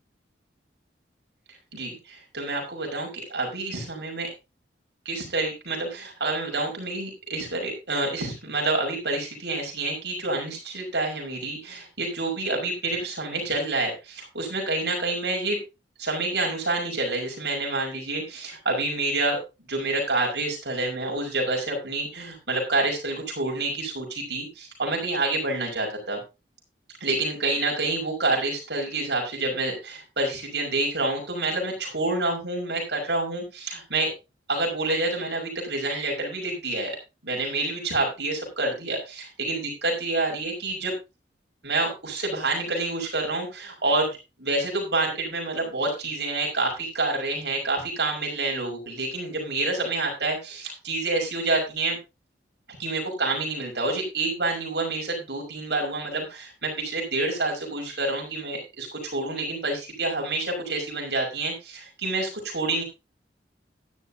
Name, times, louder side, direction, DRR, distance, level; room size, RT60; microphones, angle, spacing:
voice 1, 1.7-4.3 5.0-15.6 16.0-19.4 19.7-26.2 27.0-34.1 34.5-37.0 37.2-40.9 41.6-52.0 52.7-62.8, right 2 dB, 70° right, 0 dB, 6.1 m, -28 dB
13.0 x 11.0 x 2.9 m, 0.27 s
head